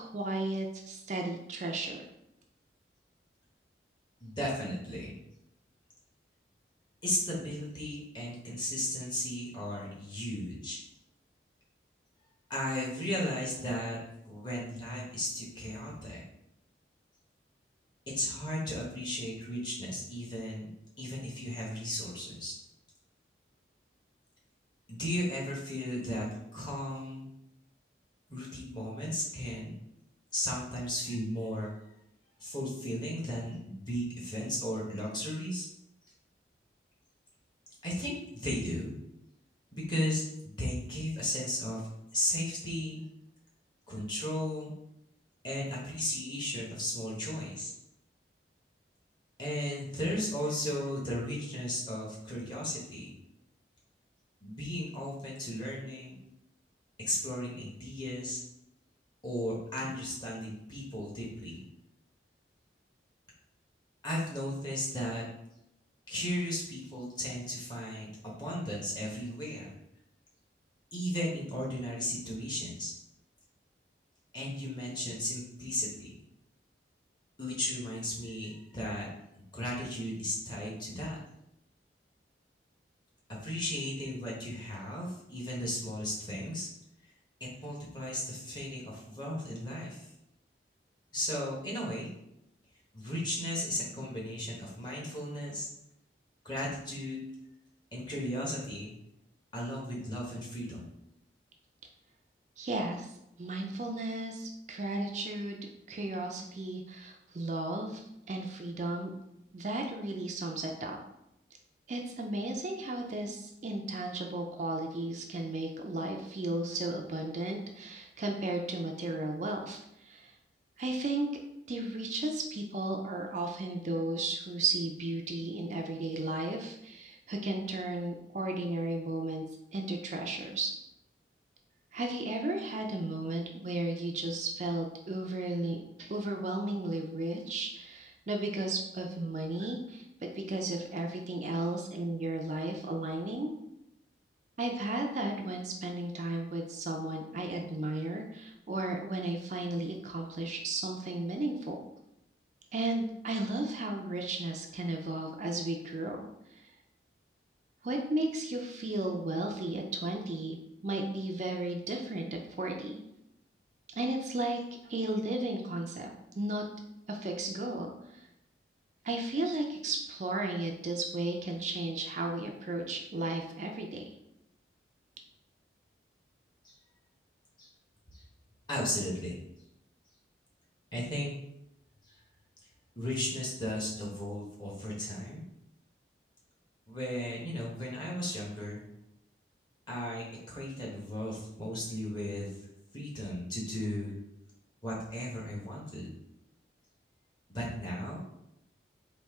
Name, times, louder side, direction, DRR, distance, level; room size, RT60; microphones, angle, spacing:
voice 1, 0.0-2.0 102.6-103.1 103.4-109.1 109.5-111.0 111.9-120.3 120.8-121.3 121.7-129.4 129.7-130.7 131.9-143.5 144.6-151.8 152.7-156.6 157.8-160.6 160.8-163.0 164.0-166.1 166.4-166.6 167.1-168.3 169.0-174.2, right 2 dB, 40° right, 2 dB, 0.4 m, -34 dB
voice 2, 4.2-5.1 7.0-10.8 12.5-14.0 14.3-16.2 18.1-20.7 21.0-22.5 24.9-26.2 26.5-27.3 28.3-29.8 30.3-31.7 32.4-35.7 37.8-39.0 39.7-41.8 42.1-43.1 43.9-44.7 45.4-47.7 49.4-53.1 54.4-56.3 57.0-58.4 59.2-61.6 64.0-65.2 66.1-69.7 70.9-72.9 74.3-76.2 77.4-79.1 79.4-81.2 83.3-86.7 87.4-90.1 91.1-92.1 92.9-95.7 96.4-97.2 97.9-99.0 99.5-100.9 176.6-176.7 177.6-177.7 178.1-178.2 178.7-179.3 180.9-181.3 182.1-182.2 183.0-185.4 186.9-188.8 189.9-192.5 192.9-194.2 194.8-196.2 197.5-198.2, left 1 dB, 25° left, -4 dB, 1.1 m, -35 dB
4.1 x 2.8 x 3.5 m, 0.82 s
head